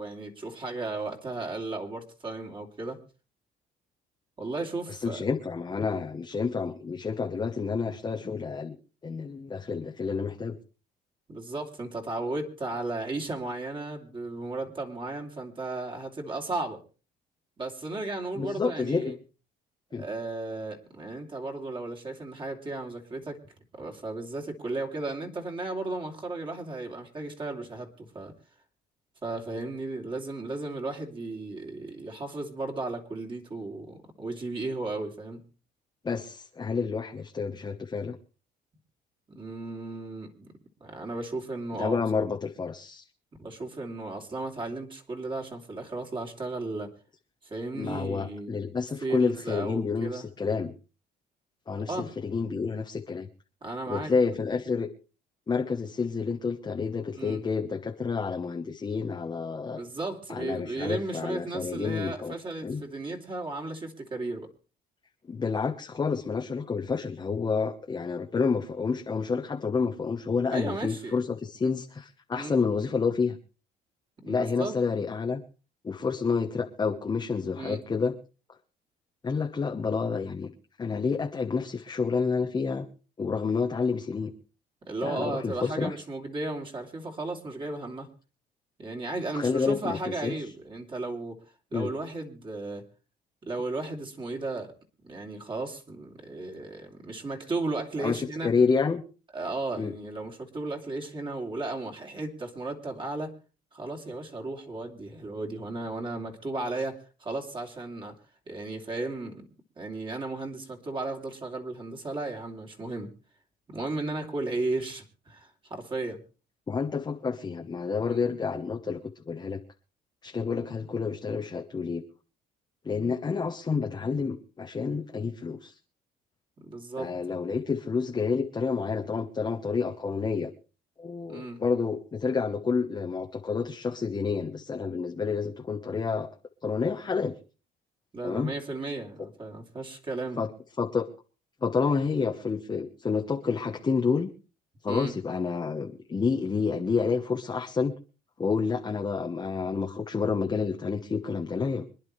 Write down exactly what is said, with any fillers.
يعني تشوف حاجة وقتها أقل أو بارت تايم أو كده. والله بس شوف. مش هينفع، ما انا مش هينفع مش هينفع دلوقتي ان انا اشتغل شغل اقل، لان الدخل الداخلي اللي انا محتاجه. بالظبط، انت اتعودت على عيشة معينة بمرتب معين، فانت هتبقى صعبة. بس نرجع نقول برضو بالظبط غير. يعني آه يعني انت برضو لو شايف ان حاجة بتيجي على مذاكرتك، فبالذات الكلية وكده، ان انت في النهاية برضو لما تتخرج الواحد هيبقى محتاج يشتغل بشهادته. ف ففاهمني، لازم لازم الواحد ي- يحافظ برضو على كليته وجي بي ايه هو قوي، فاهم. بس هل الواحد يشتغل بشهادته فعلا؟ مم، انا بشوف انه ده اه بقى بصراحة، مربط الفرس. بشوف انه اصلا ما اتعلمتش كل ده عشان في الاخر اطلع اشتغل، ما هو فاهمني، للاسف كل سيلز الخريجين او بيقولوا نفس كده. الكلام، او نفس اه، الخريجين بيقولوا نفس الكلام. انا معاك. وتلاقي في الاخر مركز السيلز اللي انت قلت عليه ده بتلاقيه مم. جايب دكاترة على مهندسين على بالظبط، على بي- مش بيلم عارف شوية على ناس اللي خريجين هي قو- فشلت في دنيتها وعاملة شيفت كارير بقى. بالعكس خالص، ملهاش علاقة بالفشل. هو يعني ربنا ما وفقهمش، او مش هقول لك حتى ربنا ما وفقهمش، هو لقى ايوه ان في ماشي. فرصة في السيلز احسن من مم. الوظيفة اللي هو فيها. لا هنا بالظبط. السالري اعلى، وفرصة ان هو يترقى وكوميشنز وحاجات مم. كده. قال لك لا بلا، يعني انا ليه اتعب نفسي في الشغلانة اللي انا فيها ورغم ان هو اتعلم سنين؟ اللي هو لا اه اروح هتبقى للفرصة حاجة الاحسن. مش مجدية ومش عارف ايه، فخلاص مش جايبة همها. يعني عادي، انا مش وخلي بالك بشوفها ما حاجة عيب. تنساش. انت لو لو مم. الواحد آه، لو الواحد اسمه ايه ده، يعني خلاص، آه، مش مكتوب له اكل عمل عيش شيفت هنا. كارير يعني. اه، مم. يعني لو مش مكتوب له اكل عيش هنا ولقى م- حته في مرتب اعلى، خلاص يا باشا اروح وادي حلوه دي، وانا وانا مكتوب عليا خلاص عشان يعني فاهم. يعني انا مهندس مكتوب عليا افضل شغال بالهندسه؟ لا يا عم، مش مهم. المهم ان انا اكل عيش حرفيا. ما هو انت فكر فيها، ما ده برضه مم. يرجع للنقطة اللي كنت بقولها لك. مش كده بقول لك هل كله بيشتغل بشهادته ليه؟ لان انا اصلا بتعلم عشان اجيب فلوس. بالظبط. فلو لقيت الفلوس جايه لي بطريقه معينه، طبعا طالما طريقه قانونيه، مم. وبرضه بترجع لكل معتقدات الشخص دينيا، بس انا بالنسبه لي لازم تكون طريقه قانونيه وحلال. ده ده تمام. مية في المية، ف- ما فيهاش ف- كلام. فط- فطالما هي في في في نطاق الحاجتين دول، خلاص مم. يبقى انا ليه ليه ليه الاقي فرصه احسن، واقول لا انا بقى انا ما اخرجش بره المجال اللي اتعلمت فيه والكلام ده. لا،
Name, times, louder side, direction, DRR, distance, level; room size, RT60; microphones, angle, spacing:
voice 1, 0.0-3.0 4.4-5.2 11.3-16.8 17.6-19.2 19.9-28.3 29.2-35.4 39.3-40.5 40.8-42.0 43.4-46.9 47.4-48.5 49.0-50.3 51.9-52.1 53.6-54.1 57.1-57.4 59.7-64.5 70.5-71.1 72.3-72.6 74.2-74.8 77.5-77.8 84.8-88.1 88.8-91.4 91.7-92.8 93.4-94.7 95.0-98.5 99.3-103.3 103.7-108.1 108.5-109.5 109.8-113.1 113.7-116.2 118.0-118.2 126.6-127.1 131.3-131.6 138.1-140.4 144.9-145.1, right 2 dB, 30° right, 1 dB, 3.0 m, -35 dB
voice 2, 4.9-8.8 9.0-10.6 18.3-19.1 19.9-20.0 36.0-38.2 41.8-43.1 47.7-50.7 51.7-53.3 53.9-54.9 55.5-59.8 60.3-62.4 62.6-62.8 65.3-73.4 74.3-75.4 75.8-78.1 79.2-80.5 80.8-82.9 83.2-84.3 85.0-86.0 89.3-90.0 90.2-90.4 91.7-91.9 98.0-99.0 99.8-99.9 116.7-119.0 119.3-119.6 120.2-122.0 122.8-125.8 127.0-130.5 131.0-136.3 136.6-137.3 138.2-138.5 140.4-140.5 140.8-141.1 141.6-144.3 144.8-147.9 148.4-151.8, left 5 dB, 25° left, 3 dB, 1.1 m, -29 dB
25.5 x 10.5 x 3.2 m, 0.35 s
cardioid pair, 110°, 17 cm